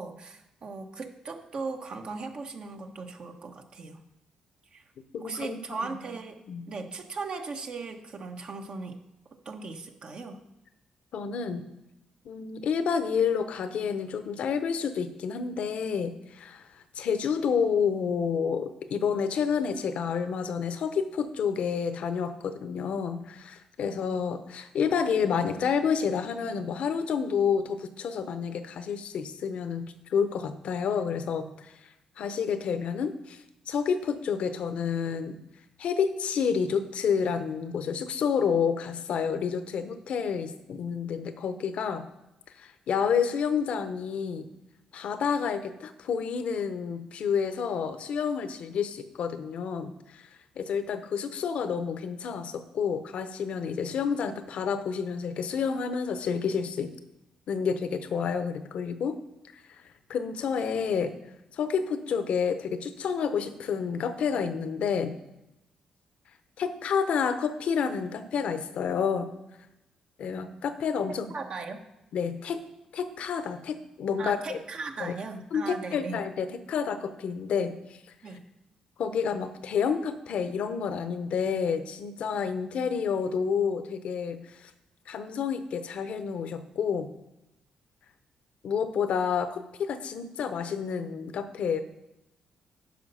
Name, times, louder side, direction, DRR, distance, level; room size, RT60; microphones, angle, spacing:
voice 1, 0.0-4.0 4.7-4.8 5.2-9.0 9.4-10.4 71.3-71.8 74.2-76.2 78.2-78.5 82.3-82.4, right 4 dB, 55° right, 4 dB, 1.1 m, -38 dB
voice 2, 5.1-6.0 6.5-6.6 11.1-11.6 12.2-16.7 16.9-31.7 32.2-35.4 35.8-42.1 42.6-44.5 44.9-50.3 50.6-56.9 57.5-59.2 59.5-59.8 60.1-61.1 61.5-65.2 66.6-69.3 70.2-71.3 72.1-72.6 72.9-74.6 75.0-75.1 75.5-78.0 79.0-84.7 85.1-87.1 88.6-91.8, left 6 dB, 70° left, 10 dB, 0.8 m, -29 dB
9.4 x 5.7 x 5.6 m, 0.91 s
supercardioid pair, 60°, 2 cm